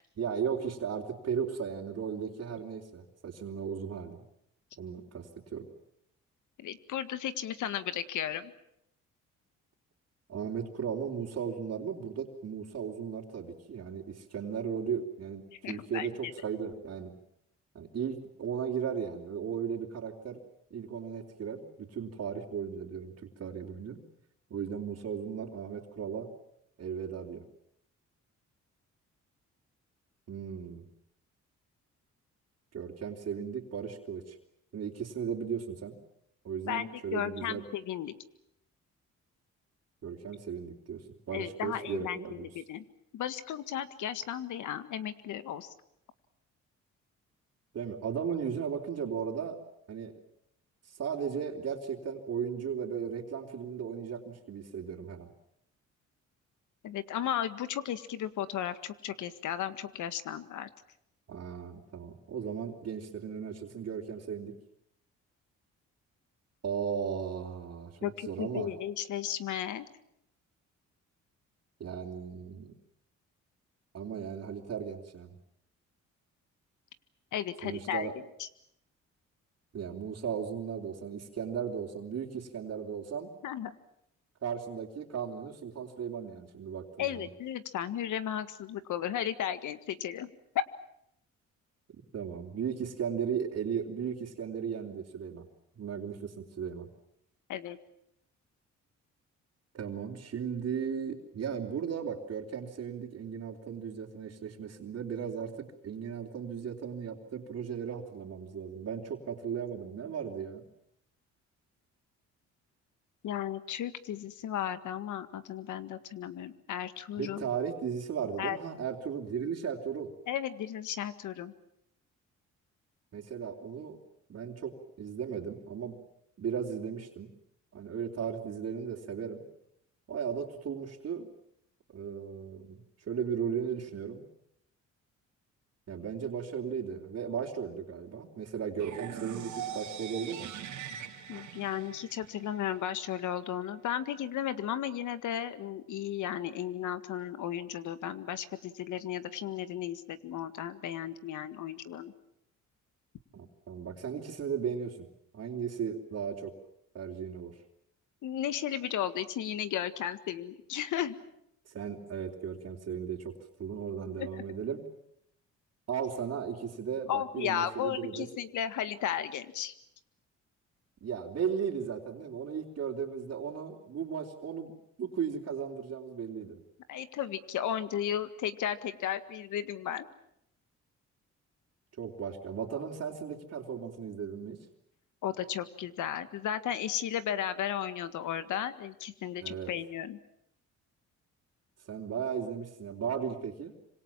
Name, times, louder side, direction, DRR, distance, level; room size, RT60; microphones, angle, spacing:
voice 1, 0.2-4.2 4.8-5.7 10.3-17.1 17.7-20.4 20.7-24.0 24.5-26.3 26.8-27.4 30.3-30.9 32.7-34.4 34.7-36.0 36.4-37.7 40.0-42.5 47.7-49.6 49.9-50.1 50.9-55.3 61.3-64.5 66.6-68.7 71.8-72.7 73.9-75.4 77.6-78.1 79.7-83.3 84.4-87.3 92.1-95.5 95.8-96.9 99.7-110.7 117.2-120.1 123.1-124.0 124.3-126.0 126.4-127.3 127.7-129.4 130.1-131.3 131.9-134.2 135.9-140.5 153.3-155.1 155.3-156.5 156.9-157.6 161.7-163.3 163.6-164.8 165.9-168.3 171.0-174.7 175.0-176.6 182.0-184.6 189.4-189.7 191.9-193.7, right 7 dB, 55° right, -3 dB, 3.6 m, -36 dB
voice 2, 6.6-8.5 15.6-16.1 36.7-38.1 41.3-42.8 43.1-45.7 56.8-60.7 68.0-69.9 77.3-78.5 83.4-83.7 87.0-90.3 97.5-97.8 113.2-117.5 118.4-118.6 120.3-121.5 141.3-152.1 158.2-161.2 164.2-164.4 167.1-169.7 176.9-180.1 185.2-190.2, left 10 dB, 75° left, 13 dB, 1.8 m, -35 dB
sound 1, 138.8-142.7, right 9 dB, 70° right, 3.0 m, -41 dB
26.5 x 26.0 x 7.4 m, 0.75 s
cardioid pair, 90°, 30 cm